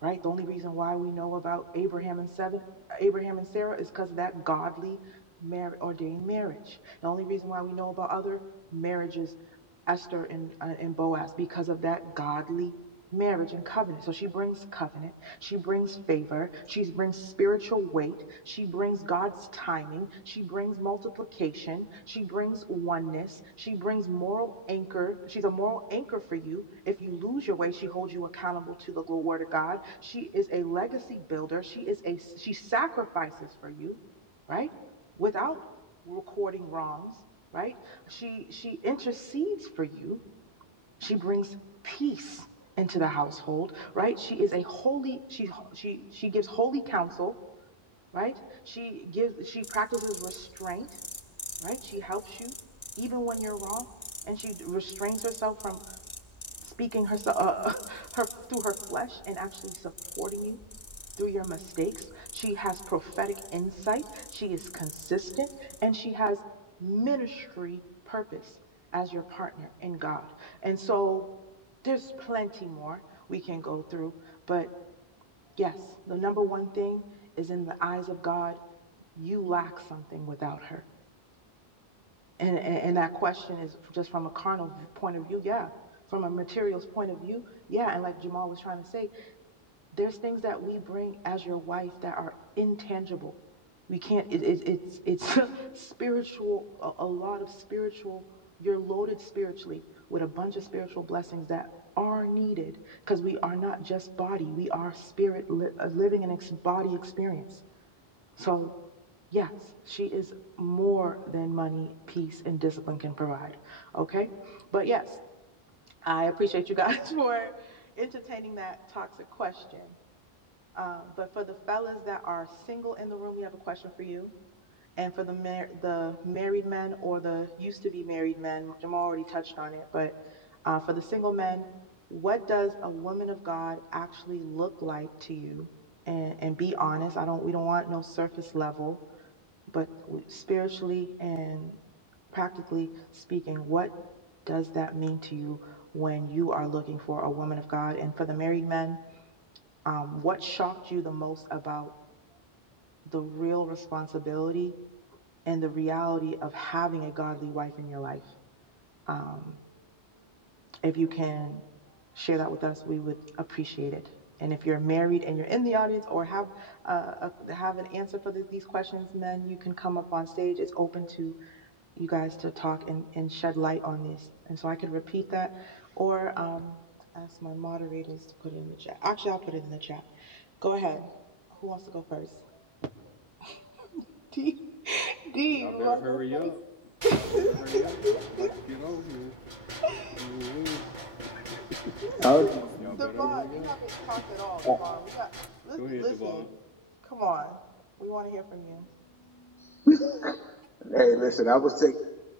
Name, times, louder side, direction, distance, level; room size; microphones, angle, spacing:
voice 1, 0.0-2.6 2.9-8.4 8.7-9.3 9.9-12.7 13.1-34.0 34.5-34.7 35.2-35.6 36.0-37.2 37.5-40.2 41.0-41.5 41.8-42.5 42.8-47.3 48.1-50.9 51.6-52.5 53.0-53.9 54.2-56.0 56.6-59.9 60.2-60.6 61.2-66.4 66.8-67.8 68.1-68.5 68.9-71.3 71.8-73.0 73.3-74.7 75.6-77.0 77.4-78.6 79.2-80.8 82.4-85.7 86.1-87.4 87.7-89.3 90.0-93.3 93.9-98.2 98.6-99.8 100.1-101.7 102.0-107.6 108.4-108.7 109.3-109.5 109.9-110.3 110.6-115.2 116.0-120.0 120.7-124.3 125.0-130.1 130.6-131.7 132.1-135.7 136.1-139.0 139.7-141.8 142.3-143.9 144.5-149.0 149.8-151.9 153.1-154.7 155.5-158.2 159.1-159.7 160.8-161.6 162.1-163.2 163.5-164.0 164.4-171.7 172.0-176.8 177.1-181.1 181.5-182.3 183.4-184.5 184.8-186.5 187.0-188.5 189.8-190.2 192.0-192.5 193.0-195.3 195.6-196.4 197.0-197.6 198.0-198.9 199.3-199.7, right 3 dB, 70° right, 1.8 m, -31 dB
sound 1, 49.6-65.8, left 1 dB, 25° left, 2.3 m, -45 dB
voice 2, 185.5-186.6 187.1-189.3 190.1-190.8 191.2-192.0 192.7-194.3 195.7-196.5, left 4 dB, 70° left, 1.4 m, -37 dB
sound 2, 187.0-195.5, right 1 dB, 45° right, 2.8 m, -41 dB
voice 3, 192.2-193.3 194.6-194.8 199.8-200.4 200.8-201.9, equal, ahead, 2.1 m, -23 dB
30.0 x 23.5 x 6.9 m
omnidirectional pair, 1.0 m